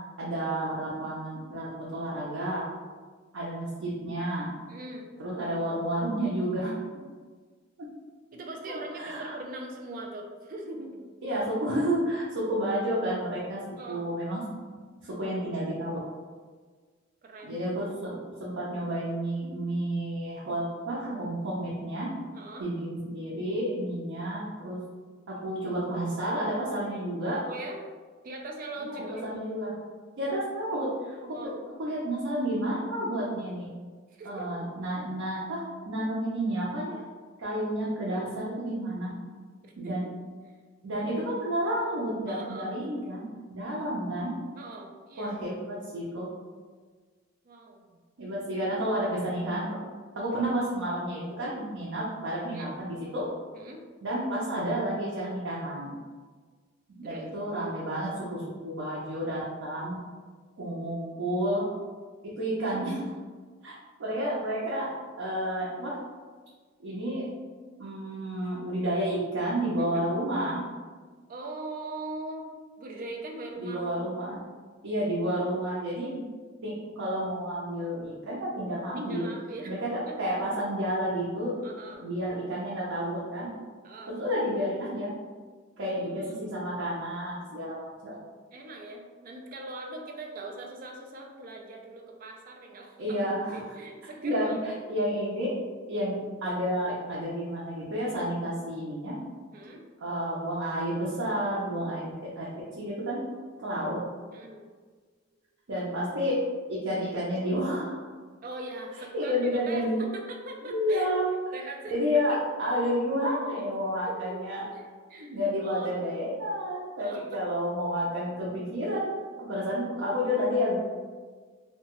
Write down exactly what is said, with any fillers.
Ada lapangan la buat olahraga, ada masjidnya, Mhm. terus ada warung-warungnya juga. Itu pasti orangnya pinter berenang semua tuh. Iya suku suku Bajo kan mereka suku Oh. memang su suku yang tinggal di laut. Keren Jadi aku sih. sem sempat nyobain mie mie hot apa, home homemade-nya, Heeh. dibikin sendiri mienya, terus aku coba ke pasar, ada pasarnya juga. Oh ya? Di atasnya laut Iya ada juga? pasarnya juga, di atas laut. Aku pe Wow. aku lihat penasaran gimana buatnya nih, eee, na na apa, nanam ininya, apanya, kayunya ke dasar tuh gimana. Dan dan itu kan tengah laut, nggak Heeh nggak heeh. ini kan, dalam kan. Heeh, Wah iya. hebat sih itu. Wow. Hebat sih karena kalau ada misalnya kan, aku pernah pas malamnya itu kan nginep, pada nginep Mhm. kan di situ, Mhm. dan pas ada lagi acara nikahan. Dan Terus? itu rame banget suku-suku Bajo datang, ngumpul, itu ikannya. Mereka mereka, eee, apa, ini, mmm, budidaya ikan di Mhm. bawah rumah. Oh, budidaya ikan bawah Di rumah. bawah rumah. Iya di bawah rumah, jadi ti kalau mau ngambil ikan ya tinggal Tinggal ambil. ambil. Mereka kan kayak pasang jala gitu, Heeh. biar ikannya nggak kabur kan, Heeh. terus udah dibiarin aja. Kayak dikasih Oh. sisa makanan, segala macam. Enak ya, dan kalau anu kita nggak usah susah-susah belanja dulu ke pasar, tinggal Iya, ambil, seger yang banget. yang ini, yang ada ada di mana gitu ya sanitasi ininya, Mhm. eee, buang air besar, buang air ke air kecil itu kan ke laut. Mhm. Dan pasti ikan-ikannya di bawah Oh ya, sehat itu ikan-ikan kan. yang di iya, Sehat jadi sehat. ya agak gimana ya mau makannya, nggak Oh. dimakan nggak enak, tapi Oh. kalau mau makan kepikiran, perasaan aku juga tadi ag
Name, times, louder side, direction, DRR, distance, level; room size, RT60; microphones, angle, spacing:
voice 1, 0.2-2.6 3.3-4.5 5.2-6.8 8.7-9.4 11.2-13.6 13.9-14.4 15.0-16.0 17.4-18.1 18.4-22.1 22.6-24.8 25.3-27.4 28.8-29.7 30.2-31.2 31.8-33.7 34.2-35.6 35.9-37.0 37.4-39.1 39.8-40.1 40.8-43.2 43.5-44.3 45.2-46.3 48.2-49.8 50.1-53.3 54.0-55.9 56.9-60.0 60.6-61.6 62.4-63.1 63.6-63.7 64.0-64.9 65.2-66.0 66.8-67.2 67.8-70.6 73.6-74.4 74.8-76.2 76.6-79.3 79.7-81.5 81.9-83.5 84.1-85.1 85.8-88.2 93.0-93.6 94.2-95.5 95.9-96.1 96.4-99.1 100.0-102.5 102.8-103.2 103.6-104.0 105.7-106.4 106.7-107.9 109.1-110.0 110.7-111.3 111.9-114.6 115.2-119.1 119.4-120.8, equal, 90° right, -7 dB, 0.6 m, -30 dB
voice 2, 4.7-5.1 8.3-11.0 13.8-14.1 17.2-17.6 22.3-22.7 27.5-27.8 28.2-29.4 31.3-31.6 34.1-34.5 39.6-40.1 42.3-42.7 44.5-45.4 47.4-48.0 52.5-52.7 53.5-53.8 57.0-57.3 69.8-70.0 71.3-72.5 72.8-73.8 78.9-79.8 80.1-80.2 81.6-82.0 83.8-84.2 85.8-86.5 88.5-94.7 99.5-99.8 104.3-104.6 108.4-111.1 111.5-112.0 112.3-112.4 113.6-113.7 114.1-114.3 114.6-115.3 115.6-116.0 117.0-117.4, right 2 dB, 45° right, 1 dB, 0.4 m, -41 dB
2.8 x 2.2 x 2.9 m, 1.5 s
head